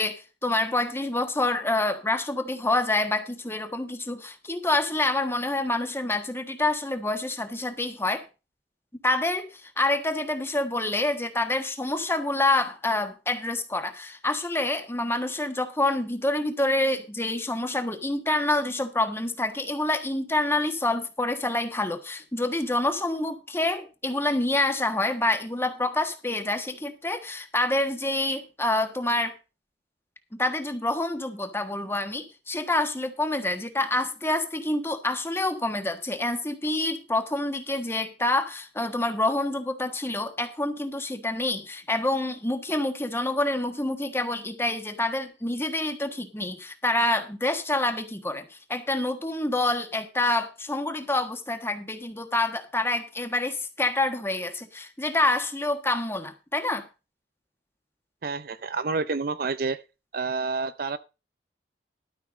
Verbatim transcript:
তোমার পঁয়ত্রিশ বছর রাষ্ট্রপতি হওয়া যায় বা কিছু এরকম কিছু, কিন্তু আসলে আমার মনে হয় মানুষের ম্যাচুরিটিটা আসলে বয়সের সাথে সাথেই হয়। তাদের আরেকটা যেটা বিষয় বললে যে তাদের সমস্যাগুলা অ্যাড্রেস করা, আসলে মানুষের যখন ভিতরে ভিতরে যে সমস্যাগুলো ইন্টারনাল যেসব প্রবলেমস থাকে এগুলা ইন্টারনালি সলভ করে ফেলাই ভালো। যদি জনসম্মুখে এগুলা নিয়ে আসা হয় বা এগুলা প্রকাশ পেয়ে যায় সেক্ষেত্রে তাদের যে তোমার তাদের যে গ্রহণযোগ্যতা বলবো আমি সেটা আসলে কমে যায়, যেটা আস্তে আস্তে কিন্তু আসলেও কমে যাচ্ছে। এনসিপির প্রথম দিকে যে একটা তোমার গ্রহণযোগ্যতা ছিল এখন কিন্তু সেটা নেই, এবং মুখে মুখে জনগণের মুখে মুখে কেবল এটাই যে তাদের নিজেদেরই তো ঠিক নেই, তারা দেশ চালাবে কি করে। একটা নতুন দল একটা সংগঠিত অবস্থায় থাকবে কিন্তু তারা একেবারে স্ক্যাটার্ড হয়ে গেছে, যেটা আসলেও কাম্য না, তাই না? হ্যাঁ হ্যাঁ হ্যাঁ, আমারও এটা মনে হয় যে আহ তারা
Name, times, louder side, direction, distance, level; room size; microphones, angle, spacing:
voice 1, 0.0-8.2 9.0-29.3 30.3-56.9, left 2 dB, 15° left, 1.4 m, -27 dB
voice 2, 58.2-59.8 60.1-61.0, right 4 dB, 55° right, 0.6 m, -29 dB
12.5 x 5.8 x 6.3 m
head